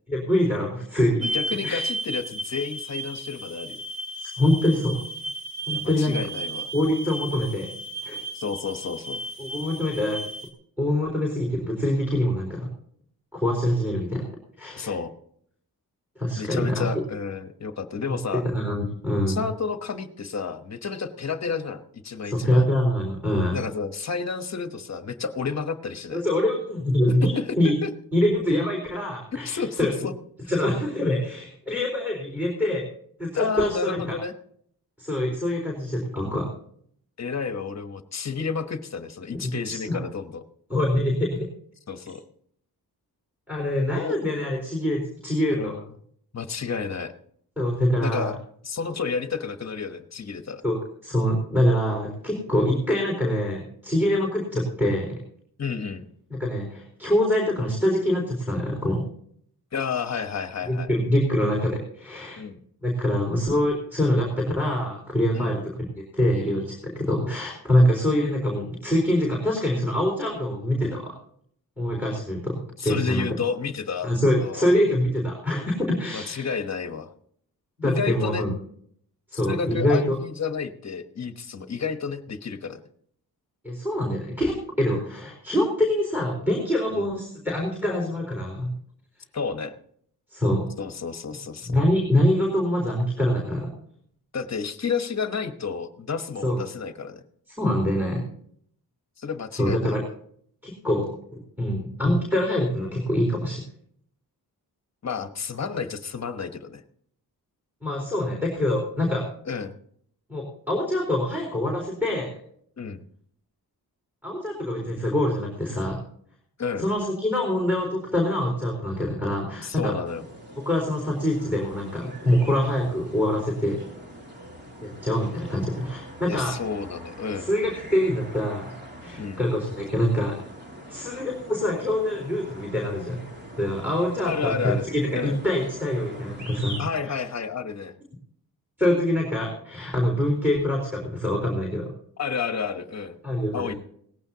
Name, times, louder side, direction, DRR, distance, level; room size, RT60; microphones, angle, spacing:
voice 1, 0.1-1.4 1.6-1.8 4.2-5.0 5.7-6.2 6.7-7.7 8.0-8.2 9.4-10.2 10.8-12.7 13.3-14.3 14.6-14.9 16.2-16.9 18.5-19.4 22.2-23.6 26.1-27.7 28.1-29.9 30.5-32.9 33.2-34.1 35.0-36.5 39.3-40.0 40.7-41.5 43.5-45.7 47.6-48.3 50.6-50.8 51.0-55.2 56.3-59.1 60.7-62.4 62.8-65.8 66.1-71.2 71.8-72.6 72.8-73.3 74.0-76.5 77.8-78.5 79.3-80.2 83.6-88.7 90.3-90.7 91.6-93.7 96.4-96.6 97.5-98.2 99.6-100.0 100.6-103.6 107.8-109.2 110.3-112.4 114.2-116.0 116.8-120.0 120.7-123.8 124.8-126.5 127.4-128.6 129.0-130.4 130.9-133.2 133.6-137.2 138.8-141.9 143.2-143.8, left 1 dB, 5° right, 0 dB, 4.1 m, -25 dB
voice 2, 1.2-3.8 5.7-6.7 8.3-9.2 14.7-15.1 16.4-18.4 19.3-22.6 23.5-26.2 27.2-27.9 29.3-30.1 33.3-34.3 37.2-40.4 41.9-42.2 43.9-44.2 45.5-45.8 46.3-47.1 48.0-48.4 48.6-50.6 52.5-52.6 55.6-56.0 59.7-60.9 62.4-62.6 65.3-65.6 72.8-74.1 74.4-74.7 76.1-77.1 77.8-78.4 79.3-82.8 84.9-85.0 86.9-87.0 89.3-89.7 90.8-91.7 94.3-97.2 99.2-100.0 105.0-106.8 109.4-109.8 112.8-113.0 116.6-116.9 119.6-120.2 126.3-127.5 129.2-129.4 134.2-135.4 136.8-138.0 142.2-143.2 143.5-143.7, left 5 dB, 45° left, 8 dB, 1.2 m, -31 dB
sound 1, 1.2-10.5, right 1 dB, 60° right, 2.9 m, -34 dB
sound 2, 120.0-136.8, equal, 30° right, 3.3 m, -43 dB
18.5 x 15.5 x 2.9 m, 0.64 s
wide cardioid pair, 135°, 37 cm